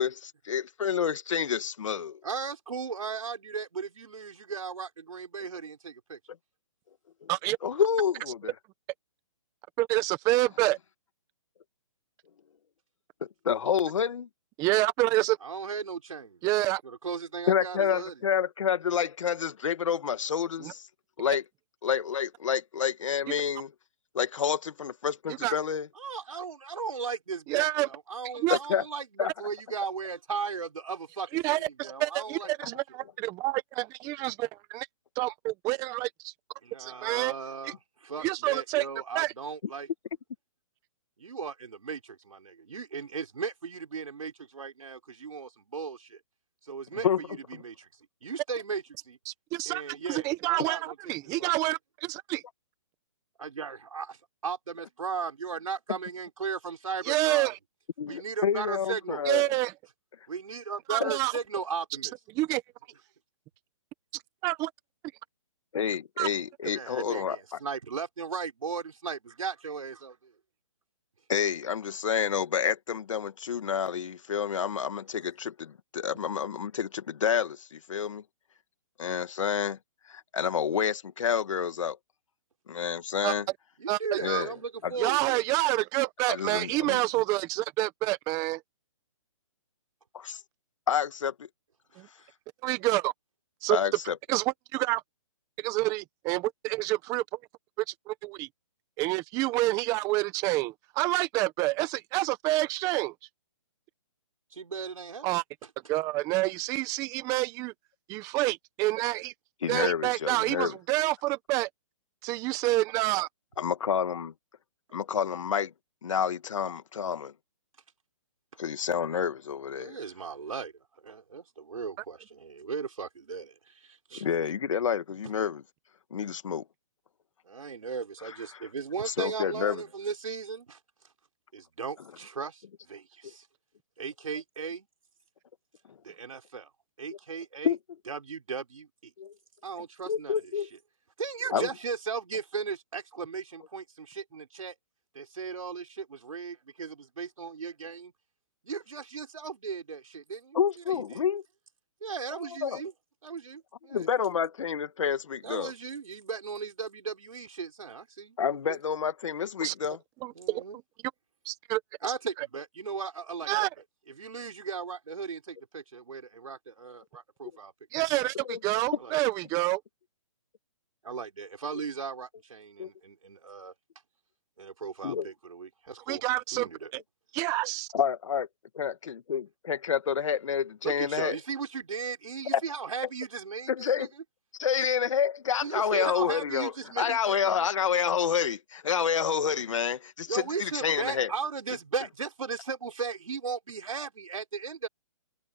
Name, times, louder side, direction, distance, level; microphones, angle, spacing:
voice 1, 0.0-2.2 7.2-7.3 7.6-8.5 13.4-14.3 17.5-20.9 21.2-21.4 21.8-23.7 24.1-25.9 28.5-28.8 29.2-29.3 47.0-47.2 47.5-47.6 58.0-59.5 61.0-61.1 65.7-67.6 71.3-78.2 79.0-79.8 80.1-82.0 82.7-83.5 84.2-84.5 84.8-84.9 86.3-87.0 90.1-90.4 90.9-91.5 93.7-94.2 109.6-110.8 113.6-114.3 114.9-115.7 116.0-117.3 118.6-120.0 124.2-125.6 126.1-126.6 128.2-128.6 129.1-129.8 137.6-137.8 139.2-139.3 140.1-140.7 141.5-141.7 150.5-151.4 152.6-152.8 153.9-155.7 158.4-160.0 168.4-168.6 172.8-172.9 175.0-175.3 177.9-178.5 178.7-181.4 182.5-182.6 183.7-184.1 184.6-186.7 187.0-191.3, left 7 dB, 65° left, 2.1 m, -28 dB
voice 2, 2.2-6.2 15.4-16.4 16.8-18.2 26.0-32.5 34.0-34.3 36.6-39.9 41.2-46.2 46.6-47.1 47.5-47.9 48.2-49.2 49.6-51.7 53.4-57.5 58.1-59.2 60.3-62.1 66.7-70.1 83.8-85.4 91.9-92.0 104.5-105.7 119.8-120.7 121.0-124.3 127.4-130.8 131.5-133.5 134.0-134.9 136.0-136.7 137.0-137.7 138.1-139.1 139.6-140.4 141.2-144.7 145.1-148.1 148.6-150.6 150.9-151.2 152.0-152.9 153.2-154.1 155.4-158.4 158.7-158.8 160.3-160.8 162.0-163.7 164.1-167.7 169.0-169.1 171.0-173.7 174.6-176.2 176.5-176.9 180.8-184.1 185.6-187.7 190.3-194.9, right 5 dB, 85° right, 5.0 m, -37 dB
voice 3, 9.8-10.8 14.6-15.4 16.4-16.8 25.4-25.5 27.5-27.9 28.4-28.6 31.3-34.9 35.2-36.3 36.8-37.3 37.6-37.7 38.2-38.9 39.1-39.3 49.3-52.4 57.0-57.6 59.3-59.7 60.9-61.3 62.4-62.6 64.4-64.7 66.2-66.3 83.2-83.3 83.9-84.4 85.0-88.6 92.6-93.1 93.6-93.8 94.3-95.0 95.6-97.2 98.1-98.5 99.0-103.1 105.2-105.4 105.9-107.7 108.1-109.3 109.7-111.7 112.2-113.3 159.6-159.7 160.5-160.6 161.4-161.8 163.5-163.7 167.9-169.8 176.1-176.7 176.9-177.0 177.3-177.9, right 19 dB, 20° right, 1.1 m, -28 dB
hypercardioid pair, 155°, 17 cm